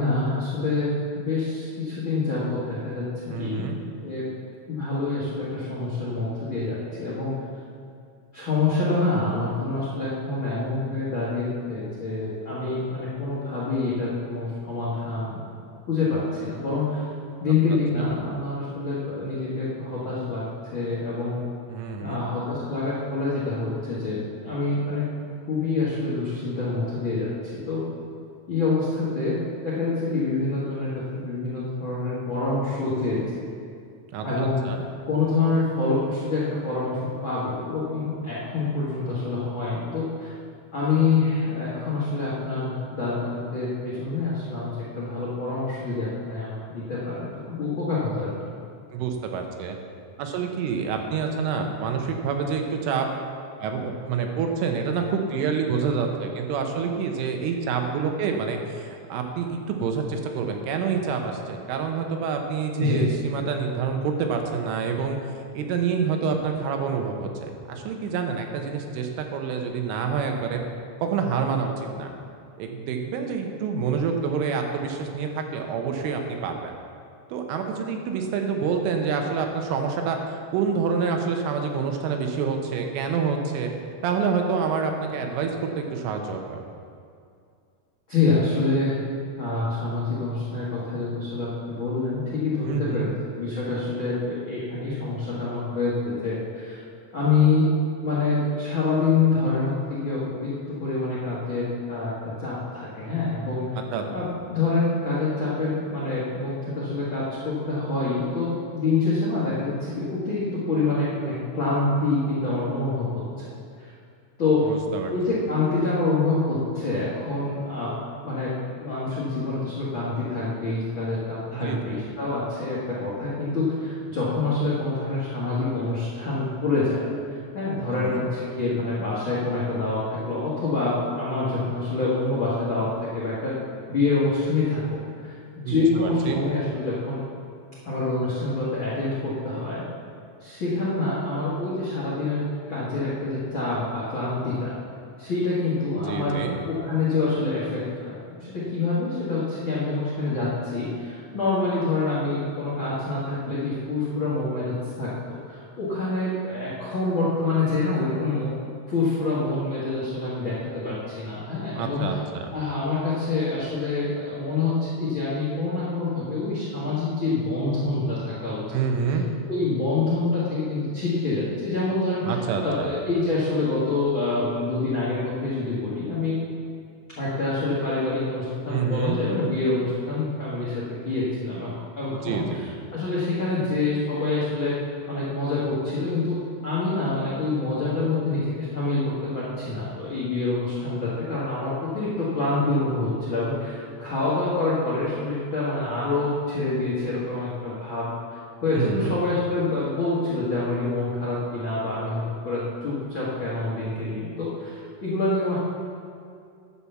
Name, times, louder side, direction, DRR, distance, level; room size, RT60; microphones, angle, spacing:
voice 1, 0.0-3.0 3.4-3.7 4.0-4.2 4.7-7.3 8.3-15.4 15.9-17.0 17.4-20.4 20.7-21.3 22.0-24.2 24.4-25.0 25.5-27.8 28.5-29.4 29.6-30.9 31.1-33.4 34.2-34.8 35.0-40.3 40.7-48.3 62.8-63.1 88.1-89.0 89.4-96.8 97.1-97.7 98.0-103.8 104.1-113.5 114.4-114.6 115.1-117.9 118.2-118.5 118.8-133.5 133.9-135.3 135.6-137.2 137.8-139.8 140.4-142.4 142.7-144.7 145.2-146.4 146.7-158.5 158.9-162.2 162.5-168.8 169.1-169.2 169.5-176.3 177.2-184.7 185.1-186.4 186.6-205.6, left 3 dB, 90° left, -9 dB, 1.0 m, -26 dB
voice 2, 3.3-3.8 17.9-18.1 21.7-22.3 34.1-34.9 48.9-49.8 50.2-53.1 53.6-65.2 65.5-70.6 71.0-72.1 72.6-76.7 77.3-83.7 84.0-86.6 92.6-93.1 103.7-104.1 114.7-115.1 121.5-122.0 127.9-128.3 135.6-136.4 146.0-146.6 161.8-162.5 168.7-169.3 172.2-172.6 178.7-179.2 182.1-182.6 198.8-199.2, right 6 dB, 85° right, 3 dB, 3.5 m, -27 dB
11.0 x 5.7 x 7.0 m, 2.4 s
omnidirectional pair, 5.5 m